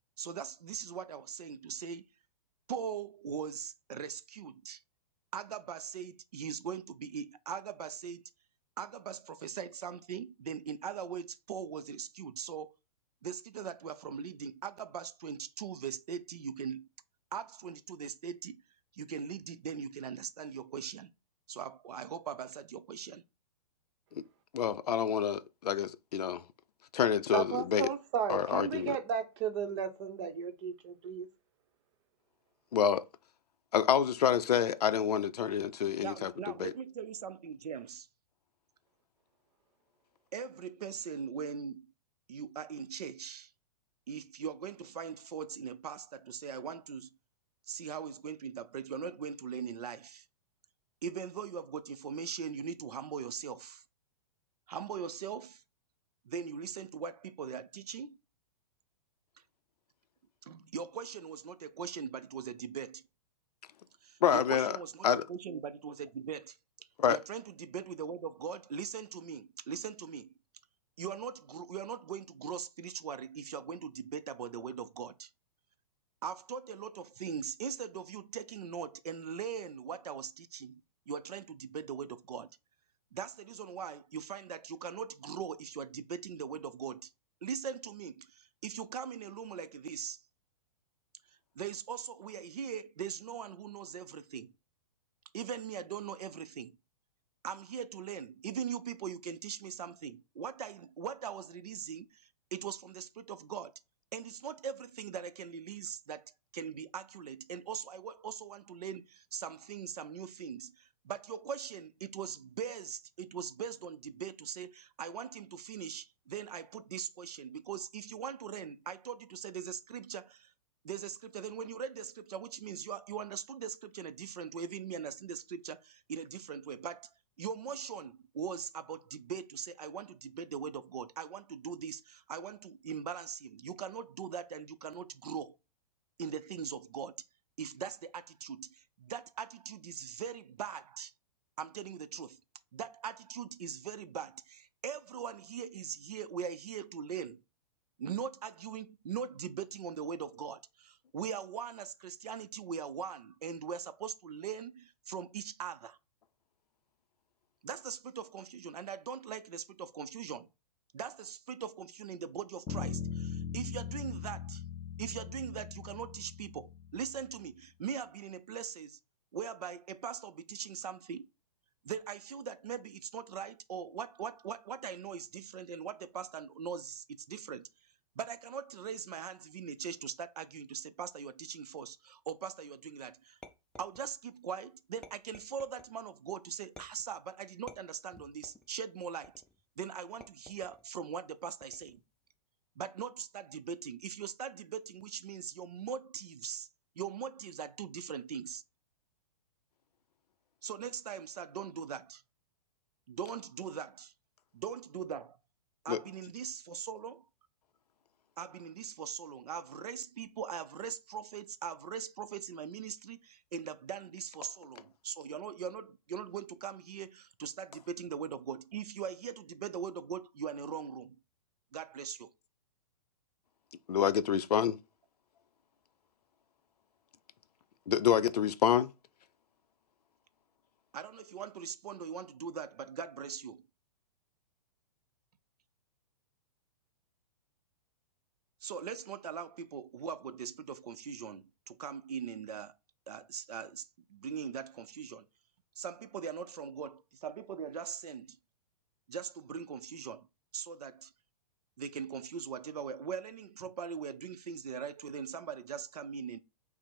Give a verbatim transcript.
So that's this is what I was saying to say Paul was rescued. Agabus said he's going to be, Agabus said, Agabus prophesied something, then in other words, Paul was rescued. So the scripture that we are from reading, Agabus twenty-two verse thirty, you can, Acts twenty-two verse thirty, you can read it, then you can understand your question. So I, I hope I've answered your question. Well, I don't want to, I guess, you know, turn into a debate or Can argument. we get back to the lesson that you're teaching, please? Well, I, I was just trying to say I didn't want to turn it into any Now, type of now let debate. me tell you something, James. Every person, when you are in church, if you're going to find faults in a pastor to say, I want to see how he's going to interpret, you're not going to learn in life. Even though you have got information, you need to humble yourself. Humble yourself, then you listen to what people they are teaching. Your question was not a question, but it was a debate. Right, Your I mean, question was not I, a question, but it was a debate. You're right. trying to debate with the word of God. Listen to me. Listen to me. You are not gro- you are not going to grow spiritually if you are going to debate about the word of God. I've taught a lot of things. Instead of you taking note and learn what I was teaching, you are trying to debate the word of God. That's the reason why you find that you cannot grow if you are debating the word of God. Listen to me. If you come in a room like this, there is also, we are here, there's no one who knows everything. Even me, I don't know everything. I'm here to learn. Even you people, you can teach me something. What I what I was releasing, it was from the Spirit of God. And it's not everything that I can release that can be accurate. And also, I wa- also want to learn some things, some new things. But your question, it was based, it was based on debate to say, I want him to finish, then I put this question. Because if you want to learn, I told you to say there's a scripture, there's a scripture. Then when you read the scripture, which means you are, you understood the scripture in a different way, even me understand the scripture in a different way. But your motion was about debate to say, I want to debate the word of God. I want to do this. I want to imbalance him. You cannot do that and you cannot grow in the things of God. If that's the attitude, that attitude is very bad. I'm telling you the truth. That attitude is very bad. Everyone here is here. We are here to learn, not arguing, not debating on the word of God. We are one as Christianity. We are one, and we're supposed to learn from each other. That's the spirit of confusion, and I don't like the spirit of confusion. That's the spirit of confusion in the body of Christ. If you're doing that, if you're doing that, you cannot teach people. Listen to me. Me, I've been in a places whereby a pastor will be teaching something, then I feel that maybe it's not right, or what, what, what, what I know is different, and what the pastor knows, it's different. But I cannot raise my hands even in a church to start arguing, to say, Pastor, you are teaching false, or Pastor, you are doing that. I'll just keep quiet. Then I can follow that man of God to say, ah, sir, but I did not understand on this. Shed more light. Then I want to hear from what the pastor is saying, but not to start debating. If you start debating, which means your motives, your motives are two different things. So next time, sir, don't do that. Don't do that. Don't do that. I've Look, been in this for so long. I've been in this for so long. I've raised people, I have raised prophets, I've raised prophets in my ministry, and I've done this for so long. So you're not, you're not, you're not going to come here to start debating the word of God. If you are here to debate the word of God, you are in the wrong room. God bless you. do I get to respond? Do, do I get to respond? I don't know if you want to respond or you want to do that, but God bless you. So let's not allow people who have got the spirit of confusion to come in and uh, uh, uh, bringing that confusion. Some people, they are not from God. Some people, they are just sent just to bring confusion so that they can confuse whatever. We're, we're learning properly. We're doing things the right way. Then somebody just come in and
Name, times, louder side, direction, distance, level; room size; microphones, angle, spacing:
voice 1, 0.2-2.1 2.7-4.8 5.3-8.2 8.8-12.7 13.2-16.9 17.3-18.6 18.9-21.1 21.5-23.2 36.0-38.1 40.3-41.9 42.3-43.5 44.1-47.2 47.7-50.3 51.0-53.8 54.7-55.6 56.2-58.2 60.4-63.0 64.0-66.6 67.1-70.3 71.0-75.3 76.2-80.8 81.1-82.5 83.1-87.1 87.4-90.2 91.6-94.5 95.3-96.7 97.4-103.7 104.1-120.5 120.8-127.1 127.4-135.5 136.2-137.3 137.6-141.1 141.6-142.4 142.7-147.4 148.0-156.0 157.6-160.5 160.9-164.6 165.0-169.0 169.3-171.3 171.8-177.7 178.2-183.4 183.8-189.4 189.8-192.0 192.8-196.7 197.0-198.6 200.6-202.2 203.1-204.1 204.5-205.4 205.8-207.2 208.4-221.2 221.7-222.3 230.9-233.6 238.6-242.8 243.1-245.3 245.8-248.4 249.1-250.3 250.5-251.1 251.8-256.4, right 7 dB, 75° right, 0.5 m, -41 dB
voice 2, 24.5-26.4 26.9-27.9 28.3-29.0 32.7-33.0 33.7-36.3 36.6-36.7 64.2-64.7 65.0-65.2 67.0-67.2 205.9-206.0 223.9-224.8 227.9-228.9, left 8 dB, 80° left, 0.4 m, -28 dB
voice 3, 27.3-31.3, right 8 dB, 45° right, 0.8 m, -34 dB
Bass guitar, 162.7-167.1, left 7 dB, 20° left, 1.4 m, -40 dB
sound 1, 183.4-184.4 185.0-185.9 186.8-187.2 187.7-188.7 189.2-189.6 190.2-190.9 191.6-192.1, left 2 dB, 5° left, 0.4 m, -54 dB
5.7 x 2.0 x 4.3 m
hypercardioid pair, 115°, 20 cm